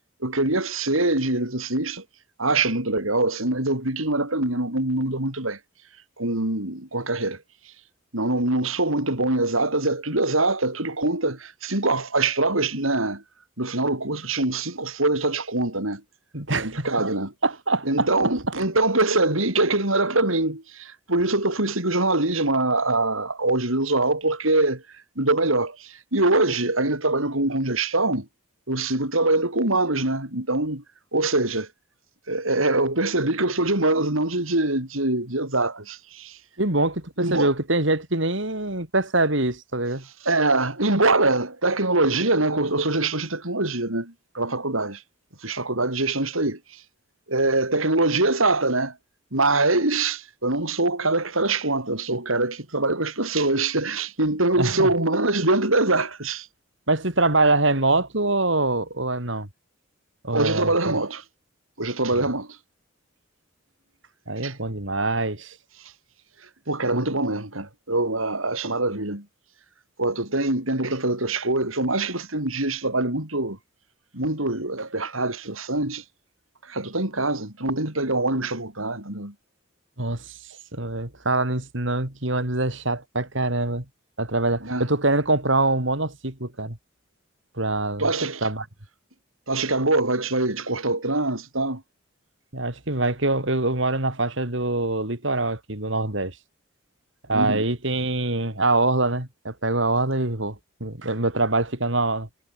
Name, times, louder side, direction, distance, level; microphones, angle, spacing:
voice 1, 0.2-2.0 2.4-5.6 6.2-7.4 8.1-13.2 13.6-16.0 16.6-17.3 17.9-24.8 25.2-28.3 28.7-30.8 31.1-31.7 32.3-36.4 37.2-37.5 40.2-45.0 45.4-46.8 47.3-49.0 49.3-56.5 60.3-61.2 61.8-62.6 64.4-64.6 66.7-69.3 70.0-73.6 74.1-76.0 76.7-79.3 84.6-84.9 88.0-88.5 89.5-91.8 97.3-97.6, right 2 dB, 80° right, 7.6 m, -24 dB
voice 2, 16.3-16.9 17.4-18.1 36.6-40.1 54.6-54.9 56.9-59.5 60.2-60.7 62.1-62.3 64.3-65.5 66.9-67.1 80.0-80.3 80.7-83.8 84.2-86.8 87.6-88.0 88.4-88.6 92.5-96.3 97.3-102.3, right 2 dB, 60° right, 3.9 m, -24 dB
head